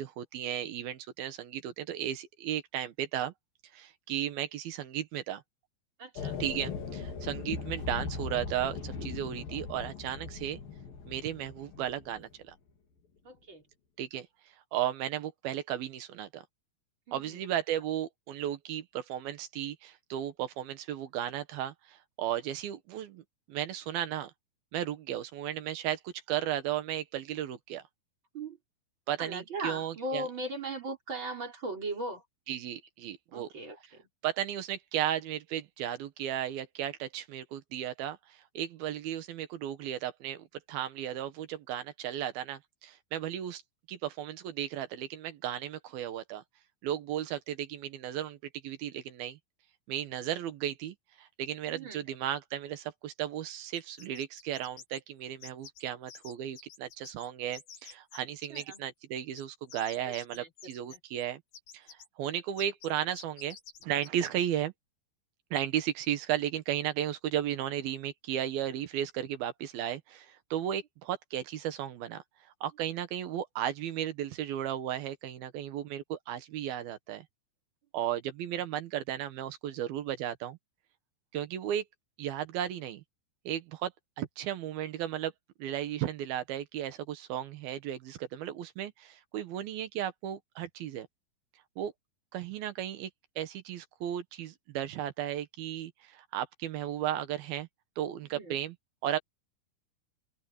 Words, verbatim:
होती हैं, इवेंट्स होते हैं, संगीत होते हैं, तो ऐसी एक टाइम पे था कि मैं किसी संगीत में था, अच्छा। ठीक है? संगीत में डांस हो रहा था, सब चीज़ें हो रही थी और अचानक से मेरे महबूब वाला गाना चला, ओके। ठीक है? और मैंने वो पहले कभी नहीं सुना था। हुँ, ऑब्वियसली हुँ। बात है वो उन लोगों की परफॉर्मेंस थी, तो वो परफॉर्मेंस पे वो गाना था और जैसे ही वो मैंने सुना ना, मैं रुक गया उस मोमेंट में शायद कुछ कर रहा था और मैं एक पल के लिए रुक गया। हुँ, पता वाला नहीं क्या? क्यों वो क्या मेरे महबूब कयामत होगी वो? जी, जी, जी, वो। Okay, okay. पता नहीं उसने क्या आज मेरे पे जादू किया या क्या टच मेरे को दिया था। एक पल के लिए उसने मेरे को रोक लिया था, अपने ऊपर थाम लिया था और वो जब गाना चल रहा था ना, मैं भले ही उसकी परफ़ॉर्मेंस को देख रहा था, लेकिन मैं गाने में खोया हुआ था। लोग बोल सकते थे कि मेरी नज़र उन पे टिकी हुई थी, लेकिन नहीं, मेरी नज़र रुक गई थी, लेकिन मेरा हुँ, जो दिमाग था, मेरा सब कुछ था, वो सिर्फ़ लिरिक्स के अराउंड था कि मेरे महबूब क़यामत हो गई, कितना अच्छा सॉन्ग है। हनी सिंह ने हाँ, कितना अच्छी तरीके से उसको गाया है, सच मतलब में, सच चीज़ों को में। किया है। होने को वो एक पुराना सॉन्ग है, नाइंटीज़ का ही है, नाइंटीज़ सिक्सटीज़ का, लेकिन कहीं न कहीं उसको जब इन्होंने रीमेक किया या रिफ्रेश करके वापस लाए, तो वो एक बहुत कैची सा सॉन्ग बना और कहीं न कहीं वो आज भी मेरे दिल से जुड़ा हुआ है, कहीं न कहीं वो मेरे को आज भी याद आता है। और जब भी मेरा मन करता है ना, मैं उसको ज़रूर बजाता हूँ, क्योंकि वो एक यादगार ही नहीं, एक बहुत अच्छे मोमेंट का मतलब रियलाइज़ेशन दिलाता है कि ऐसा कुछ सॉन्ग है जो एक्ज़िस्ट करता है। मतलब उसमें कोई वो नहीं है कि आपको हर चीज़ है। वो कहीं न कहीं एक ऐसी चीज़ को चीज़ दर्शाता है कि आपके महबूबा अगर हैं, तो उनका हुँ, प्रेम और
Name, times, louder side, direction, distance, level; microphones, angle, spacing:
voice 1, 0.0-3.3 3.7-5.4 6.4-10.6 11.1-12.6 14.0-14.3 14.7-16.4 17.1-24.3 24.7-26.0 26.3-27.8 29.1-30.3 32.5-33.5 34.2-43.6 43.9-46.4 46.8-48.4 48.6-49.4 49.9-61.4 61.7-61.9 62.2-63.6 63.8-64.7 65.5-72.2 72.6-77.3 77.9-80.6 81.3-81.8 82.2-83.0 83.5-83.9 84.2-85.3 85.6-91.1 91.8-91.9 92.3-93.1 93.4-97.7 98.0-98.8 99.0-99.2, right 11 dB, 75° right, 3.1 m, -35 dB
voice 2, 6.0-6.4 13.2-13.6 17.1-17.4 28.3-28.6 29.2-32.2 33.3-34.0 51.7-52.1 58.5-58.8 60.0-60.5 60.9-61.0 98.3-98.6, right 2 dB, 30° right, 5.4 m, -38 dB
sound 1, 6.2-12.3, left 5 dB, 65° left, 5.3 m, -39 dB
sound 2, 53.7-55.0 55.4-55.8 56.1-57.3 57.5-58.8 59.2-61.2 61.5-62.1 62.6-62.9 63.1-64.3, left 6 dB, 80° left, 6.0 m, -50 dB
omnidirectional pair, 4.4 m